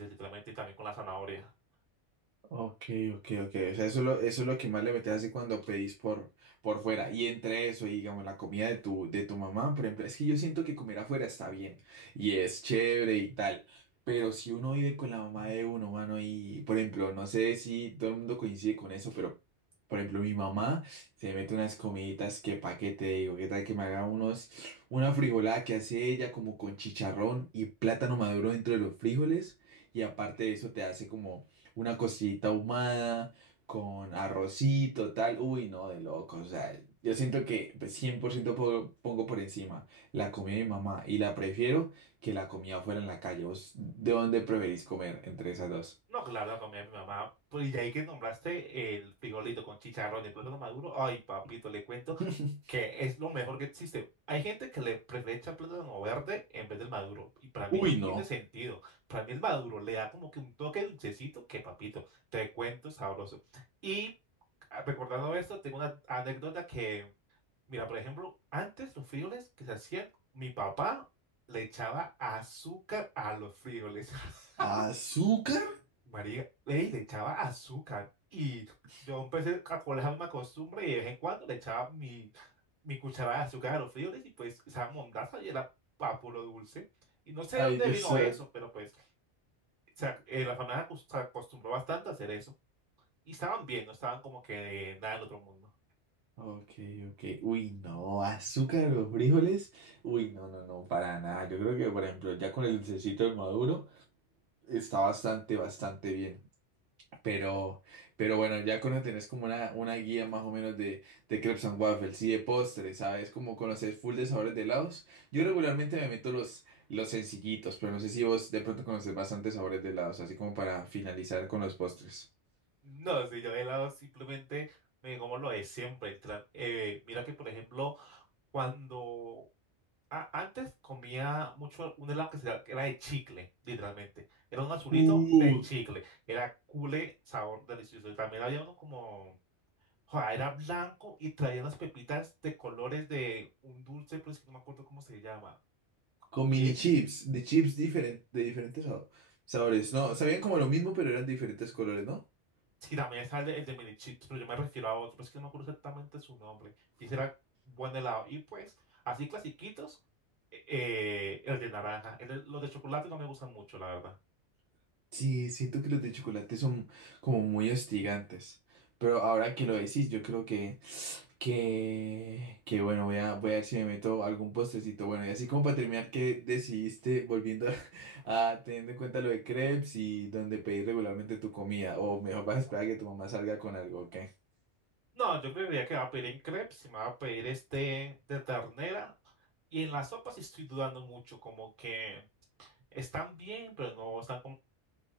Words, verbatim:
Entonces, te la metí también con la zanahoria. Ok, ok, ok. O sea, eso es lo, eso es lo que más le metes así cuando pedís por, por fuera. Y entre eso, y digamos, la comida de tu, de tu mamá, por ejemplo, es que yo siento que comer afuera está bien y es chévere y tal. Pero si uno vive con la mamá de uno, mano, y por ejemplo, no sé si todo el mundo coincide con eso, pero por ejemplo, mi mamá se mete unas comiditas que pa' qué te digo, qué tal que me haga unos, una frijolada que hace ella como con chicharrón y plátano maduro dentro de los frijoles. Y aparte de eso te hace como una cosita ahumada, con arrocito, tal. Uy, no, de loco. O sea, yo siento que pues, cien por ciento po- pongo por encima la comida de mi mamá y la prefiero que la comida fuera en la calle. ¿Vos de dónde preferís comer entre esas dos? No, claro, la comida de mi mamá. Pues y de ahí que nombraste el frijolito con chicharrón y plátano maduro. Ay, papito, le cuento que es lo mejor que existe. Hay gente que le prefiere echar plátano verde en vez del maduro. Y para mí no Uy, tiene no. sentido. Para mí el maduro le da como que un toque dulcecito que, papito, te cuento sabroso. Y ah, recordando esto, tengo una anécdota que, mira, por ejemplo, antes los frijoles que se hacían, mi papá le echaba azúcar a los frijoles. ¿Azúcar? María, ey, le echaba azúcar. Y yo empecé a con esa misma costumbre y de vez en cuando le echaba mi, mi cucharada de azúcar a los frijoles y pues esa mondaza y era pa' puro dulce. Y no sé de Ay, dónde Dios. vino eso, pero pues o sea, eh, la familia acos- se acostumbró bastante a hacer eso. Y estaban bien, no estaban como que de nada del otro mundo. Ok, ok. Uy, no, azúcar en los frijoles. Uy, no, no, no, para nada. Yo creo que, por ejemplo, ya con el dulcecito del maduro está bastante, bastante bien. Pero, pero bueno, ya cuando tenés como una, una guía más o menos de, de crepes and waffles y de postres, ¿sabes? Como conoces full de sabores de helados. Yo regularmente me meto los, los sencillitos, pero no sé si vos de pronto conoces bastantes sabores de helados, así como para finalizar con los postres. No, si yo de helado simplemente me como lo de siempre. Tra- eh, mira que, por ejemplo, cuando a- antes comía mucho un helado que, se- que era de chicle, literalmente. Era un azulito de Uh, chicle. Era cule, sabor delicioso. Y también había uno como, joder, era blanco y traía unas pepitas de colores de un dulce, pero es que no me acuerdo cómo se llama. con mini Eh, chips, de chips diferen- de diferentes sab- sabores. No, sabían como lo mismo, pero eran diferentes colores, ¿no? sí, también está el de, el de mini chips, pero yo me refiero a otro, pero es que no me acuerdo exactamente su nombre. Y ese era buen helado. Y pues, así clasiquitos, eh, el de naranja. El de- los de chocolate no me gustan mucho, la verdad. Sí, siento que los de chocolate son como muy hostigantes. Pero ahora que lo decís, yo creo que, que, que bueno, voy a, voy a ver si me meto algún postrecito. Bueno, y así como para terminar, ¿qué decidiste volviendo a, a teniendo en cuenta lo de crepes y donde pedís regularmente tu comida? O mejor vas a esperar a que tu mamá salga con algo, ¿ok? No, yo creería que va a pedir en crepes y me va a pedir este de ternera. Y en las sopas sí estoy dudando mucho, como que están bien, pero no están como.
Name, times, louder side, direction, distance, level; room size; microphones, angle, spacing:
voice 1, 0.0-1.5 46.1-52.1 52.7-57.3 57.5-57.8 58.3-61.9 62.3-64.1 64.7-67.1 67.7-70.1 70.3-71.0 71.5-74.6 76.1-78.0 78.3-78.6 79.1-82.5 82.8-85.6 86.0-86.8 87.3-88.3 88.7-88.9 90.0-92.5 93.3-95.7 122.8-124.8 125.0-128.2 128.5-129.5 130.1-134.1 134.5-139.3 140.1-142.3 142.6-144.6 144.9-145.5 146.6-146.7 152.8-156.7 157.0-157.3 157.7-158.7 159.1-160.0 160.5-164.1 185.1-189.1 189.7-192.2 192.6-194.5, right 3 dB, 50° right, 1.1 m, -38 dB
voice 2, 2.5-19.3 19.9-31.4 31.8-45.9 52.2-52.7 57.7-58.3 74.6-75.8 78.9-79.1 87.6-88.3 96.4-104.0 104.7-106.4 107.2-122.2 134.9-135.7 146.3-152.2 165.1-168.5 169.0-184.3, right 5 dB, 80° right, 0.9 m, -33 dB
2.3 x 2.2 x 2.5 m
omnidirectional pair, 1.2 m